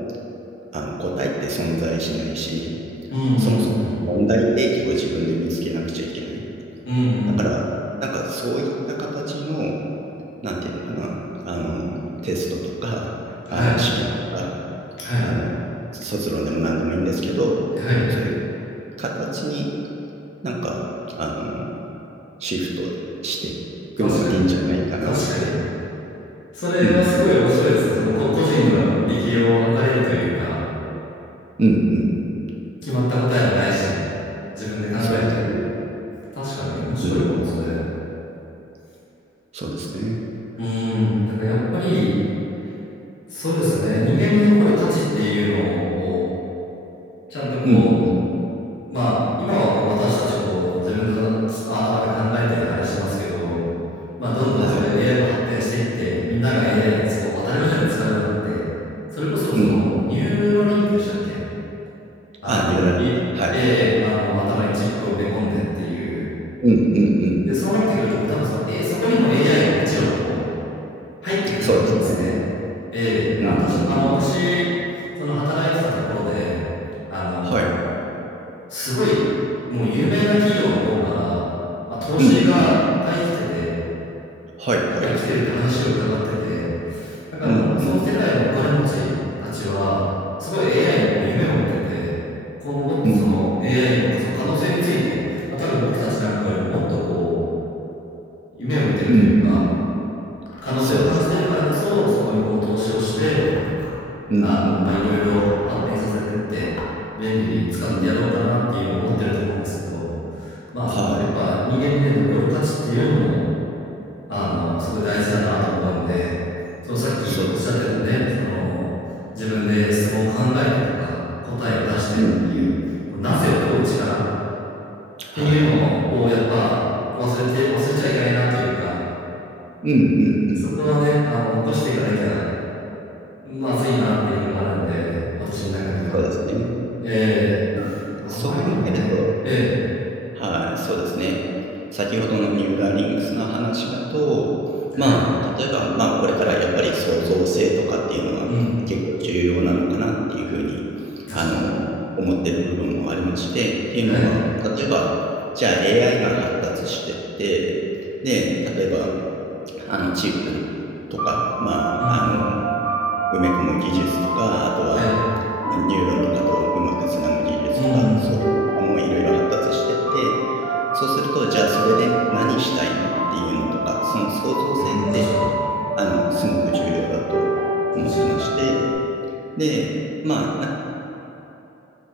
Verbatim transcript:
あの、答えって存在しないし、そもそもうん。問題提起を自分で見つけなくちゃいけない。うんうん。だから、なんかそういった形の、なんていうのかな、あの、テストとか、あの、はい。試験とか、はい。あの、卒論でも何でもいいんですけど、はいはい。そういう形になんか、あの、シフトしてくの確かに。がいいんじゃないかなっ確かに。て。それはうん。すごい面白いですね。その、こ個人の力量を測れるというか。うんうん。決まった答えもないし、自分で考えて。そうですね。確かに面白いかうん。も、それ。そうですね。うーん、だからやっぱり、そうですよね、人間に残る価値っていうのを、ちゃんとこうんうん。う、まあ、今はこう私たちこう、自分でたつ頭で考えてあれしてますけど、まあ、どんどんはい。それ エーアイ も発展していって、みんなが エーアイ につこう当たり前のように使うようになって、それこそその、うんうん。ニューロリンクでしたっけ？ああ、ニューの、いラリンク、はい。ええええ、あの、頭にチップを埋め込んでっていう。うんうんうん。で、そうなってくると、多分その、え、そこにも エーアイ がもちろんこう、入ってくると思そうですね。うんですね。ええ、うんうあたしあの、んうん。私、その働いてたところで、あはい。の、すごい、もう有名な企業の方から、ま、投うん資がいっうん。ぱい来ててはいはい。いっぱい来てるって話を伺ってて、だからもう、そのうんうん。世界のお金持ちたちは、すごい エーアイ にこう夢を見てて、今後もっうん。とその エーアイ のその可能性について、ま、多分僕たちなんかよりももっとこう夢を見てるうんうというか、ん。可能性を感じてるそうですね。からこそ、そこにこう投資をして、うんあの、ま、うん。色々発展させてって、便利に使ってやろうかなっていうのを思ってると思うんですけど、まあ、その、やっはい。ぱ人間にね、残る価値っていうのも、あの、すごい大事だなと思うんで、そのさっきおっしゃっそうですね。てたね、その、自分で質問を考えてとか、答えを出してっうんうん。ていう、こう、なぜを問う力っていうはい。のをやっぱ忘れて忘れちゃいけないなというかうんうんうん。そこはね、あの、残していかなきゃまずいなっていうのがあるんで、私の中には。そうですね。ええ、ま、そう考えると、ええ。はい、そうですね。先ほどのニューラリンクスの話だと、はい。まあ、例えば、まあ、これからやっぱり創造性とかっていうのはうん。結構重要なのかなっていう風に、あ確かに。の、思ってる部分もありまして、っていうのは、はい。例えば、じゃあ エーアイ が発達してって、で、例えば、あの、チップとか、まあ、あうん。の、埋め込む技術とか、あとは、はい。ま、ニューロンとかとうまく繋ぐ技術とか、うん。そういうのも色々発達してって、そうすると、じゃあそれで何したいのっていうのとか、その創造性っうん、確て、かに。あの、すごく重要だと思って確かに。まして、で、まあ、な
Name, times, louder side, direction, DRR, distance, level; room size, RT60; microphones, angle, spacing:
voice 1, 0.7-2.8 3.4-3.8 4.0-6.4 7.3-7.6 8.0-9.8 10.4-12.0 12.2-13.1 13.5-14.5 15.2-15.6 15.9-17.6 18.2-18.3 19.0-19.8 20.4-20.9 21.1-21.7 22.4-23.6 24.0-25.5 26.8-27.3 31.6-32.2 35.0-35.6 37.0-37.4 39.5-40.2 47.6-48.2 54.6-54.8 59.5-60.1 62.4-63.6 66.6-67.5 71.6-72.3 73.4-74.2 77.4-77.7 82.2-82.7 84.6-85.2 87.4-88.0 93.0-93.3 99.1-99.7 100.8-101.2 104.3-105.1 107.9-108.2 110.9-111.3 117.3-118.0 122.1-122.7 125.3-125.6 129.8-130.7 136.1-136.9 137.8-139.3 140.4-141.5 141.9-144.6 145.0-148.5 148.9-151.9 152.2-155.1 155.5-157.8 158.2-159.2 159.8-160.7 161.1-162.6 163.3-165.1 165.6-170.7 170.9-175.3 176.0-177.5 177.9-178.9 179.6-180.0 180.2-180.7, right 1 dB, 35° right, 0 dB, 0.4 m, -22 dB
voice 2, 3.1-4.0 6.8-7.4 13.5-13.8 15.0-15.2 17.8-18.0 24.0-24.4 25.0-25.5 26.5-30.6 32.8-34.0 34.5-35.4 36.3-37.8 40.6-42.1 43.3-46.2 47.3-47.9 48.9-53.6 54.2-58.6 59.1-61.4 62.4-63.1 63.5-66.2 67.4-70.4 71.2-72.4 72.9-74.7 75.2-76.6 77.1-77.8 78.7-79.2 79.7-81.4 81.9-82.7 83.0-83.8 85.0-89.1 89.4-90.0 90.4-92.1 92.6-97.4 98.5-99.6 100.6-103.4 104.4-106.7 107.1-113.4 114.3-116.3 116.8-118.8 119.3-122.7 123.1-124.2 125.3-126.8 127.1-129.0 130.8-132.4 133.4-136.2 137.0-137.6 138.2-139.1 139.4-139.7 144.9-145.2 148.5-148.7 151.3-151.4 154.0-154.3 162.0-162.5 164.9-165.2 167.7-168.2 174.8-175.5 178.0-178.3, left 1 dB, 70° left, -10 dB, 1.1 m, -21 dB
Zipper (clothing), 100.5-102.0 102.8-104.0 104.9-106.0 106.5-107.0, left 1 dB, 45° left, 0.6 m, -32 dB
sound 1, 161.2-178.9, right 2 dB, 10° left, 1.0 m, -24 dB
4.2 x 4.0 x 2.5 m, 3.0 s
head